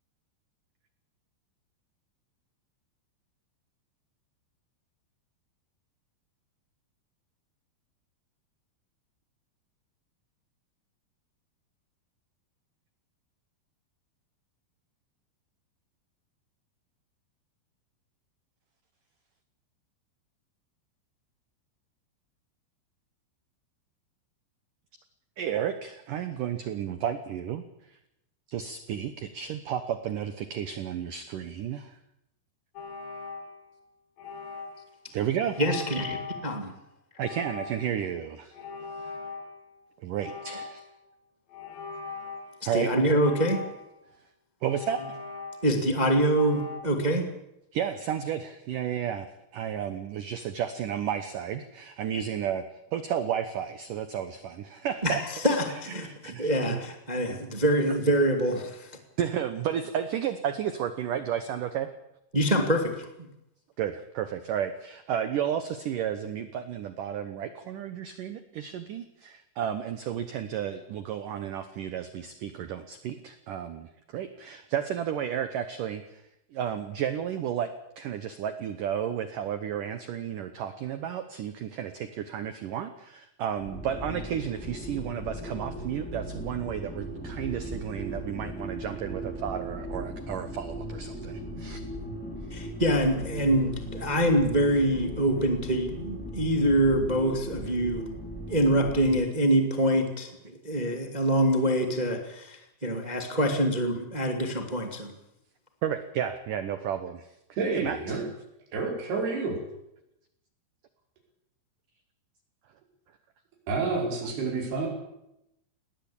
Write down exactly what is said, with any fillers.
Hey, Eric, I'm going to invite you to speak. It should pop up a notification on your screen. There we go. Yes, can you hear me now? I can. I can hear you. Great. Is the audio okay? What was that? Is the audio okay? Yeah, it sounds good. Yeah, yeah, yeah. I um, was just adjusting on my side. I'm using a hotel Wi-Fi, so that's always fun. Yeah, I, very variable. But it's, I think it's I think it's working, right? Do I sound okay? You sound perfect. Good, perfect. All right. Uh, you'll also see as a mute button in the bottom right corner of your screen. It should be, um, and so we tend to we'll go on and off mute as we speak or don't speak. Um, great. That's another way, Eric. Actually. Um, generally, we'll like kind of just let you go with however you're answering or talking about, so you can kind of take your time if you want. Um, but on occasion, if you see one of us come off mute, that's one way that we're kind of signaling that we might want to jump in with a thought or or a, or a follow-up or something. Yeah, and, and I'm very open to either both of you interrupting at any point uh, along the way to, you know, ask questions or add additional points. So. Perfect. Yeah, yeah, no problem. Hey, hey Matt. Eric, how are you? Ah, this is going to be fun.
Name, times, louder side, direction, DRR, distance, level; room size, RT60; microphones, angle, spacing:
voice 1, 25.4-27.6 27.9-28.0 28.5-32.0 35.1-35.6 36.5-36.6 37.2-38.6 40.0-40.9 42.6-43.0 44.6-45.0 47.7-52.7 52.9-55.2 56.0-56.8 59.2-61.9 63.8-76.2 76.5-77.7 78.0-91.8 105.8-107.4 107.8-108.2, right 9 dB, 85° right, 11 dB, 1.8 m, -32 dB
sound 1, 32.8-33.8 34.2-35.0 35.5-36.6 37.2-38.0 38.5-39.8 40.2-41.0 41.5-42.6 43.2-44.1 44.6-45.9 46.3-46.8, left 4 dB, 55° left, 3.5 m, -40 dB
voice 2, 35.6-36.2 36.4-36.7 42.7-43.6 45.6-47.3 52.1-52.2 55.0-58.9 62.3-63.1 92.5-98.1 98.5-105.1, right 1 dB, 40° right, 4 dB, 0.6 m, -25 dB
sound 2, 83.6-99.3, right 1 dB, ahead, 3.7 m, -38 dB
voice 3, 107.6-108.2 108.7-109.6 113.7-114.9, right 4 dB, 55° right, 0 dB, 6.9 m, -29 dB
19.0 x 18.5 x 8.7 m, 0.84 s
omnidirectional pair, 5.5 m